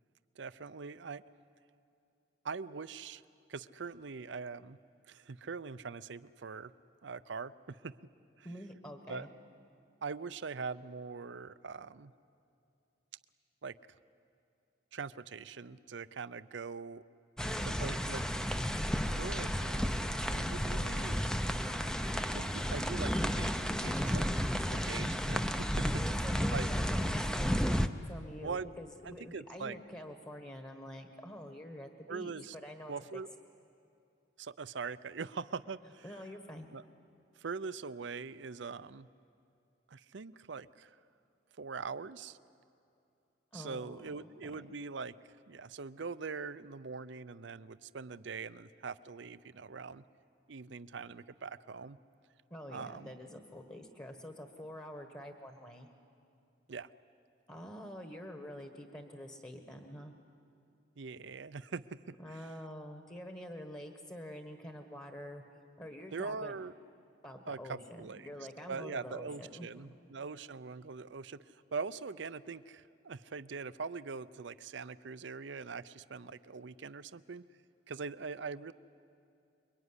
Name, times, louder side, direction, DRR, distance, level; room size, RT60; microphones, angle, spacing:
voice 1, 0.4-1.2 2.4-3.2 3.5-4.8 5.1-6.7 7.0-7.9 8.4-8.5 9.1-9.3 10.0-12.1 13.6-13.7 14.9-17.0 17.6-18.2 19.2-21.2 22.3-24.3 24.7-26.2 26.5-26.7 28.4-28.7 29.0-29.8 32.1-32.6 32.9-33.3 34.4-36.1 36.7-36.8 37.4-39.1 39.9-41.0 41.6-42.4 43.5-45.1 45.5-50.0 50.5-52.0 52.7-53.1 56.7-56.9 61.0-62.5 66.1-66.7 67.5-68.3 68.7-77.4 77.9-78.7, right 5 dB, 70° right, 15 dB, 0.6 m, -42 dB
voice 2, 8.4-9.3 17.4-18.0 23.8-24.3 25.9-27.8 28.0-33.2 36.0-36.7 43.5-44.7 52.5-55.9 57.5-60.1 62.2-65.4 65.8-66.6 67.2-69.9, equal, 20° left, 5 dB, 1.4 m, -47 dB
sound 1, 17.4-27.9, equal, 5° left, 0.6 m, -32 dB
26.0 x 23.0 x 9.8 m, 2.6 s
head